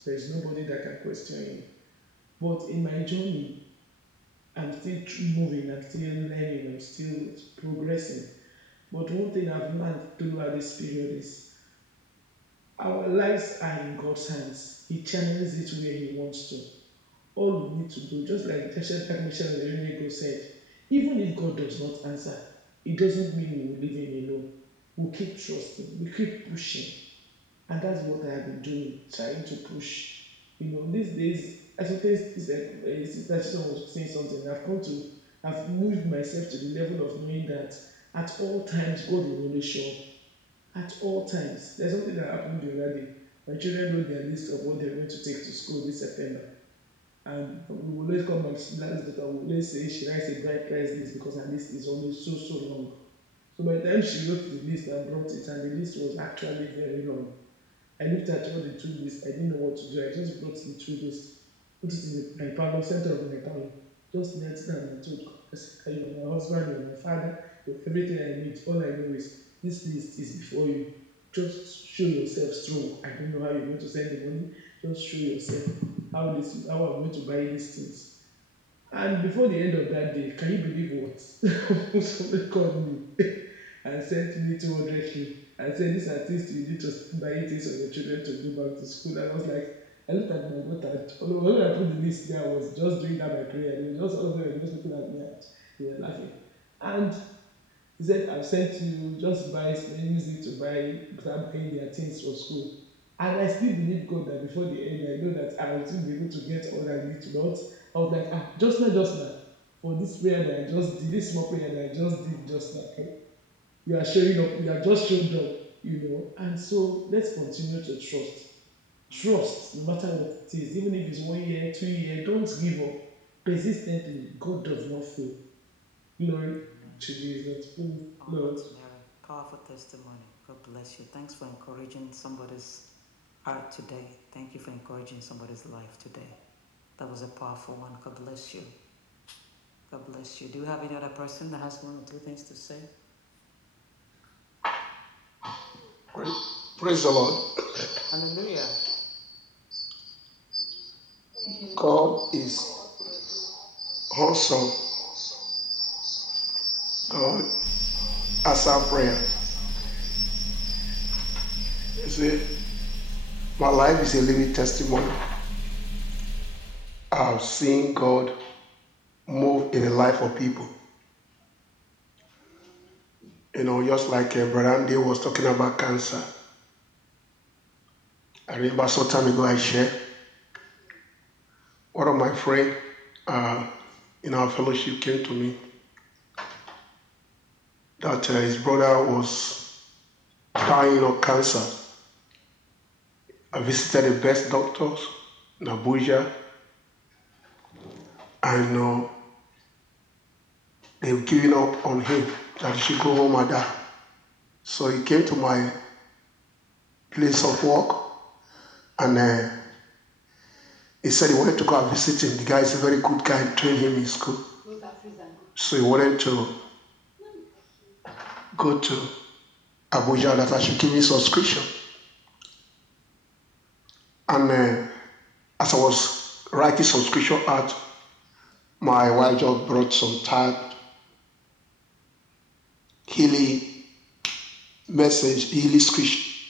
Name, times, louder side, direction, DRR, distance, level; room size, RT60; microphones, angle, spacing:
voice 1, 0.1-1.6 2.4-3.5 4.5-7.3 7.6-8.2 8.9-11.4 12.8-16.6 17.4-20.4 20.9-22.4 22.9-24.5 25.0-26.9 27.7-30.0 30.6-31.5 31.8-35.0 35.4-37.7 38.1-39.9 40.7-43.1 43.5-46.4 47.3-52.9 53.6-57.3 58.0-61.2 61.8-63.7 64.1-65.2 65.5-69.3 69.6-70.8 71.3-78.0 78.9-85.3 85.6-89.6 90.1-95.4 95.8-96.3 96.8-97.2 98.0-102.7 103.2-107.6 107.9-109.3 109.8-113.1 113.9-115.5 115.8-118.3 119.1-122.9 123.5-125.3 126.2-126.6 126.8-128.0 128.3-128.6, right 1 dB, 60° right, -4 dB, 0.6 m, -29 dB
voice 2, 112.2-112.8 119.1-119.3 126.9-127.0 128.2-132.8 133.4-136.3 137.0-138.7 139.3-139.4 139.9-142.9 148.1-148.8 149.2-149.4 150.1-150.2, left 4 dB, 75° left, 6 dB, 0.5 m, -40 dB
voice 3, 146.1-149.0 149.7-149.9 150.5-150.6 151.3-163.0 163.6-165.4 167.1-168.5 169.3-170.7 173.5-176.3 178.5-179.9 181.9-182.8 183.3-183.7 184.2-185.5 186.4-186.5 188.0-189.5 190.5-191.7 193.5-195.1 195.6-196.3 197.7-198.0 198.4-199.1 201.0-203.8 204.7-205.7 207.1-208.0 209.0-209.5 211.0-214.4 214.7-215.3 215.6-216.5 217.2-217.4 218.0-219.1 219.9-221.7 224.3-225.0 225.6-226.1 226.5-227.8 228.8-230.5 233.1-233.6 234.2-234.4 234.9-236.2, left 1 dB, 5° left, 1 dB, 0.4 m, -23 dB
sound 1, 157.6-167.4, equal, 50° left, 1.4 m, -30 dB
5.9 x 2.8 x 3.2 m, 0.90 s
head